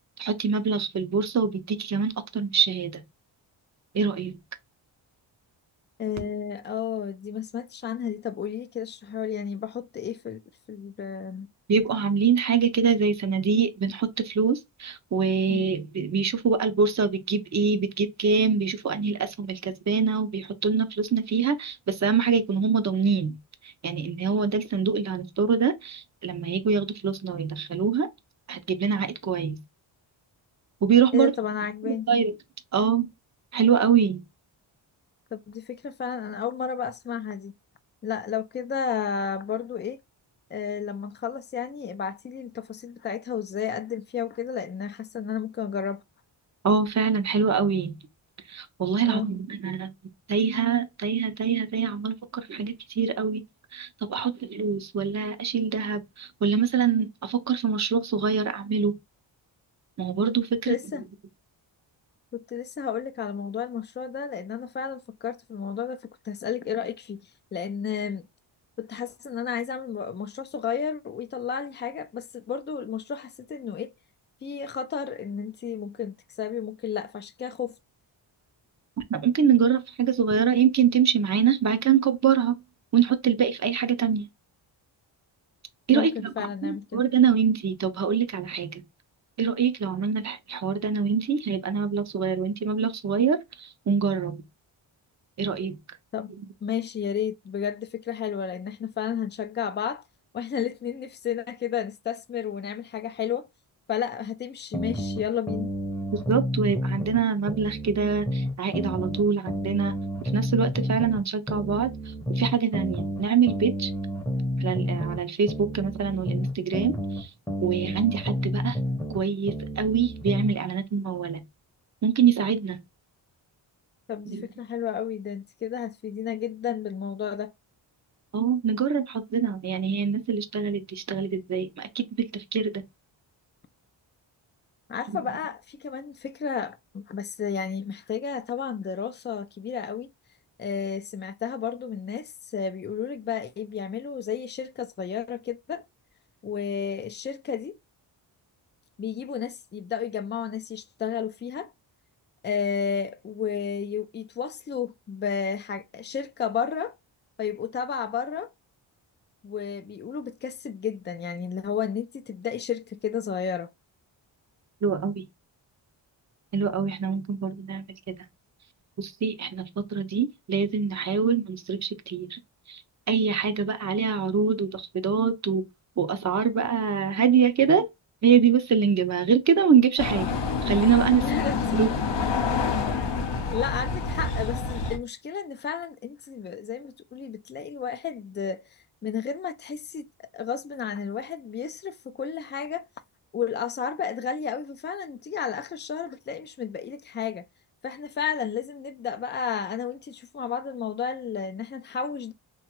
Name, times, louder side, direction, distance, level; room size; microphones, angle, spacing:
voice 1, 0.2-3.0 3.9-4.4 11.7-23.4 23.6-28.1 28.5-29.6 30.8-31.3 31.9-32.3 32.7-33.1 33.5-34.2 46.6-48.0 48.5-49.9 50.3-53.4 53.7-58.9 60.0-60.8 79.1-82.6 82.9-84.3 85.9-88.8 89.4-94.4 95.4-95.8 106.3-109.9 110.3-113.9 114.6-117.3 117.6-118.8 119.1-121.4 122.0-122.8 124.3-124.5 128.3-132.8 135.1-135.2 164.8-165.2 166.5-168.1 169.0-172.4 172.7-172.8 173.1-175.6 176.0-177.9 178.2-180.3 180.6-181.2 181.7-181.9, right 6 dB, 35° right, 0.6 m, -24 dB
voice 2, 6.0-10.4 10.7-11.5 15.5-15.7 31.1-32.1 35.3-37.5 38.0-40.0 40.5-46.0 49.0-49.3 60.7-61.0 62.3-66.0 66.2-67.2 67.5-68.2 68.8-73.9 74.4-77.7 85.9-87.0 96.1-96.3 96.6-100.0 100.3-103.5 103.9-105.7 124.1-127.5 134.9-140.1 140.6-145.8 146.4-147.7 149.0-151.7 152.4-156.9 157.4-158.5 159.4-163.7 181.2-181.6 183.5-188.6 189.0-190.1 190.3-192.8 193.3-197.4 197.8-202.3, left 7 dB, 25° left, 0.3 m, -32 dB
sound 1, 104.7-107.2 107.5-111.2 111.5-115.2 115.5-119.2 119.5-120.6, equal, 10° left, 0.7 m, -30 dB
sound 2, 180.0-185.0, left 5 dB, 60° left, 0.7 m, -27 dB
2.8 x 2.2 x 2.9 m
cardioid pair, 60°, 48 cm